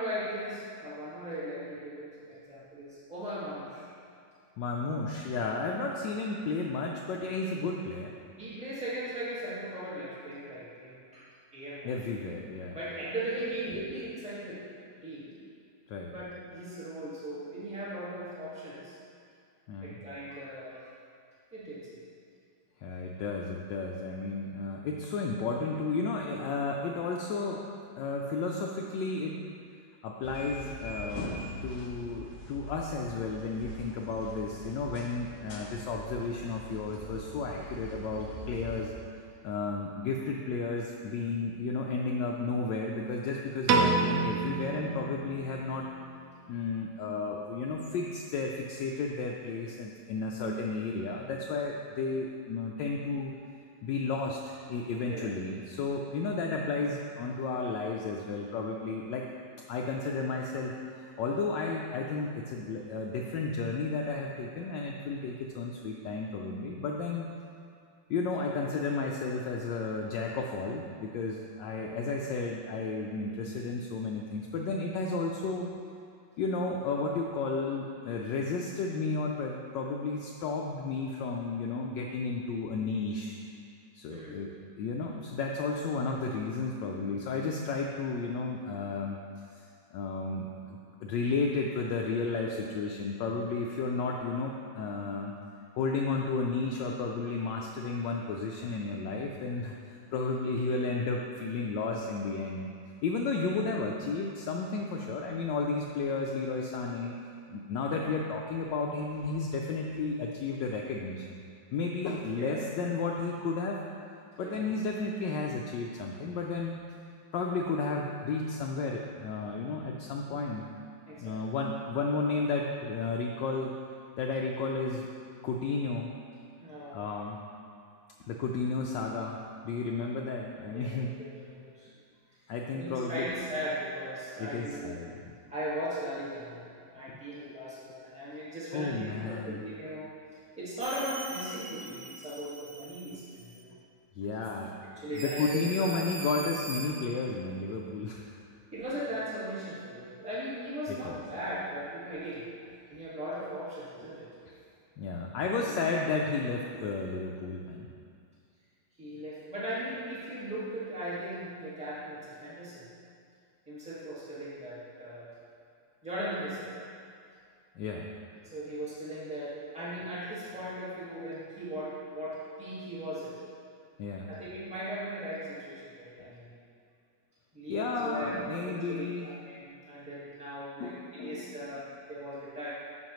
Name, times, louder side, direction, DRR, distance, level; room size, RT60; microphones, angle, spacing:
voice 1, 0.0-3.9 5.5-5.7 8.4-11.2 11.5-11.9 12.7-14.7 15.0-15.3 16.0-19.0 19.8-20.9 21.5-22.0 55.1-55.3 71.8-71.9 84.1-84.4 112.4-112.6 114.4-114.6 120.3-120.4 121.1-121.4 126.6-127.1 130.7-131.9 132.7-134.9 135.5-140.1 140.6-143.7 144.8-146.0 148.7-152.4 152.9-154.3 155.5-155.8 159.0-162.8 163.7-165.3 166.0-166.7 168.4-173.4 174.3-176.5 177.5-178.3 178.7-182.7, right 1 dB, 5° right, -10 dB, 1.6 m, -38 dB
voice 2, 4.6-8.1 11.8-12.8 15.9-16.1 19.7-20.0 22.8-27.7 28.0-29.5 30.0-31.4 31.6-38.9 39.4-45.9 46.5-53.3 53.8-59.3 59.7-67.3 68.1-75.7 76.4-83.4 83.9-89.2 89.9-95.3 95.7-102.7 103.0-107.1 107.5-111.4 111.7-113.8 114.4-116.8 117.3-120.7 121.2-123.7 124.2-125.1 125.4-126.1 126.9-127.4 128.3-131.1 132.5-133.3 134.4-135.3 137.1-137.2 138.7-139.6 144.2-144.8 145.2-148.4 150.9-151.2 154.5-154.6 155.0-157.9 167.8-168.1 174.0-174.3 177.7-179.3 180.8-181.6, left 4 dB, 75° left, 0 dB, 1.2 m, -33 dB
sound 1, 30.2-38.9, left 1 dB, 45° left, 1.0 m, -43 dB
Piano, 43.7-45.9, right 4 dB, 70° right, 1.0 m, -28 dB
sound 2, 140.8-143.6 144.4-144.5 145.1-146.9, right 2 dB, 85° right, 0.4 m, -42 dB
9.6 x 6.4 x 3.1 m, 2.3 s
omnidirectional pair, 2.1 m